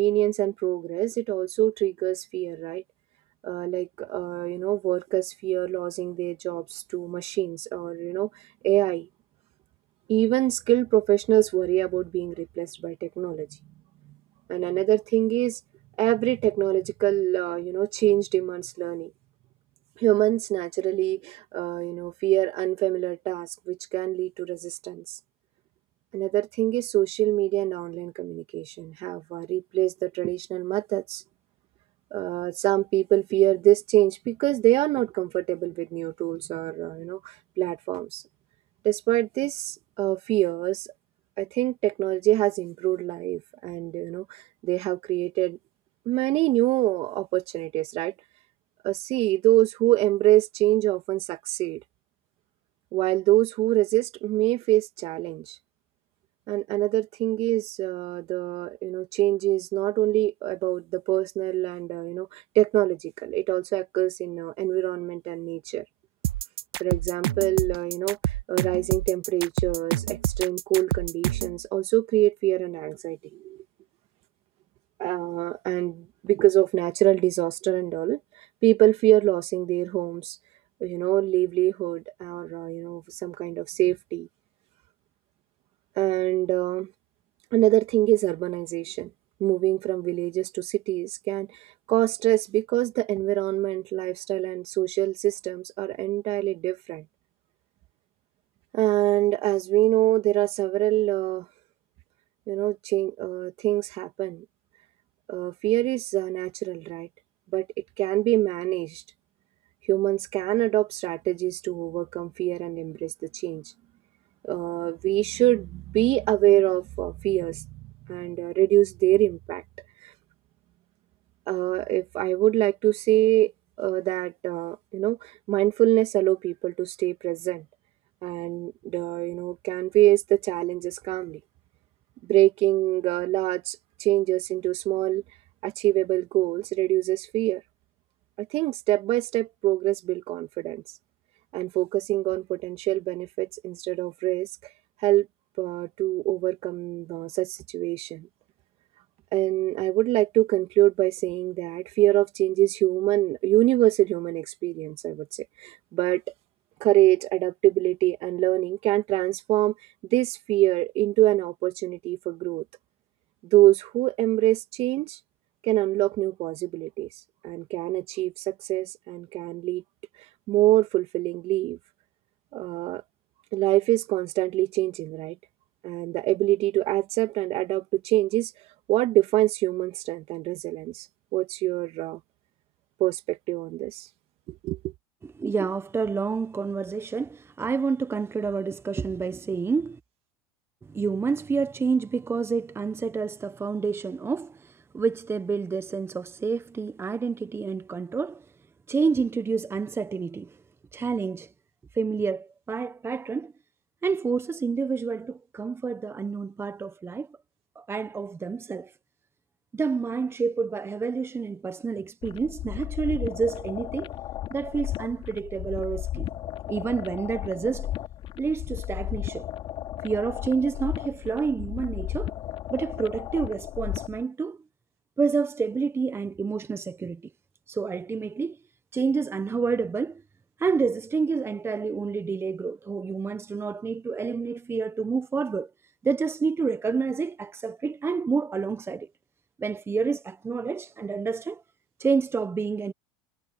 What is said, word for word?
convenience and progress, it also triggers fear, right? Uh, like uh, you know, workers fear losing their jobs to machines or you know A I. Even skilled professionals worry about being replaced by technology. And another thing is, every technological uh, you know change demands learning. Humans naturally uh, you know fear unfamiliar tasks, which can lead to resistance. Another thing is social media and online communication have uh, replaced the traditional methods. Uh, some people fear this change because they are not comfortable with new tools or uh, you know platforms. Despite this uh, fears, I think technology has improved life, and you know they have created many new opportunities, right? Uh, see, those who embrace change often succeed, while those who resist may face challenge. And another thing is uh, the you know change is not only about the personal and uh, you know technological. It also occurs in uh, environment and nature. For example, uh, you know uh, rising temperatures, extreme cold conditions also create fear and anxiety. Uh, and because of natural disaster and all, people fear losing their homes, you know livelihood, or uh, you know some kind of safety. And uh, another thing is urbanization. Moving from villages to cities can cause stress because the environment, lifestyle, and social systems are entirely different. And as we know, there are several uh, you know change, uh, things happen. Uh, fear is uh, natural, right? But it can be managed. Humans can adopt strategies to overcome fear and embrace the change. Uh, we should be aware of uh, fears and uh, reduce their impact. Uh, if I would like to say uh, that uh, you know mindfulness allow people to stay present and uh, you know can face the challenges calmly. Breaking uh, large changes into small achievable goals reduces fear. I think step by step progress build confidence, and focusing on potential benefits instead of risk help uh, to overcome uh, such situation. And I would like to conclude by saying that fear of change is human, universal human experience, I would say. But courage, adaptability, and learning can transform this fear into an opportunity for growth. Those who embrace change can unlock new possibilities and can achieve success and can lead more fulfilling life. Uh, Life is constantly changing, right? And the ability to accept and adapt to change is what defines human strength and resilience. What's your uh, perspective on this? Yeah, after long conversation, I want to conclude our discussion by saying humans fear change because it unsettles the foundation of which they build their sense of safety, identity, and control. Change introduces uncertainty, challenge, familiar pa- pattern, and forces individual to comfort the unknown part of life and of themselves. The mind shaped by evolution and personal experience naturally resists anything that feels unpredictable or risky, even when that resist leads to stagnation. Fear of change is not a flaw in human nature, but a protective response meant to preserve stability and emotional security. So ultimately, change is unavoidable and resisting is entirely only delay growth. Oh, humans do not need to eliminate fear to move forward. They just need to recognize it, accept it, and move alongside it. When fear is acknowledged and understood, change stops being an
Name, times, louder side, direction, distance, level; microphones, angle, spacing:
voice 1, 0.0-2.8 3.4-8.3 8.6-9.1 10.1-13.5 14.5-15.6 16.0-19.1 20.0-25.2 26.1-31.2 32.1-38.2 38.8-40.9 41.4-45.6 46.1-48.1 48.8-51.8 52.9-55.6 56.5-65.8 66.8-68.2 68.5-73.6 75.0-78.2 78.6-80.4 80.8-84.3 86.0-86.9 87.5-89.1 89.4-97.0 98.7-101.5 102.5-104.4 105.3-107.1 107.5-107.7 108.0-109.0 109.9-113.6 114.4-117.7 118.1-119.6 120.0-120.1 121.5-123.5 123.8-127.6 128.2-131.4 132.2-135.2 135.6-137.6 138.4-140.8 141.5-144.5 145.0-145.3 145.6-148.3 149.3-156.2 156.8-159.7 160.1-162.6 163.5-165.2 165.6-167.1 167.4-169.8 170.5-171.8 172.5-173.0 173.5-175.4 175.8-178.5 178.9-181.1 181.3-182.2 183.0-184.1 184.6-184.9, right 16 dB, 55° right, 2.2 m, -25 dB
sound 1, 66.2-71.6, right 14 dB, 80° right, 1.8 m, -28 dB
voice 2, 185.2-190.0 190.8-198.4 198.9-200.6 200.9-201.5 201.9-203.5 204.0-207.3 207.8-208.9 209.7-214.1 214.5-216.3 216.7-217.9 218.4-219.5 220.0-222.4 222.7-224.6 225.2-227.3 227.7-228.6 228.9-230.2 230.6-235.7 236.0-239.1 239.6-241.6 242.0-242.9, right 5 dB, 20° right, 1.1 m, -28 dB
sound 2, 212.2-224.2, left 12 dB, 45° left, 3.7 m, -35 dB
hypercardioid pair, 90°, 12 cm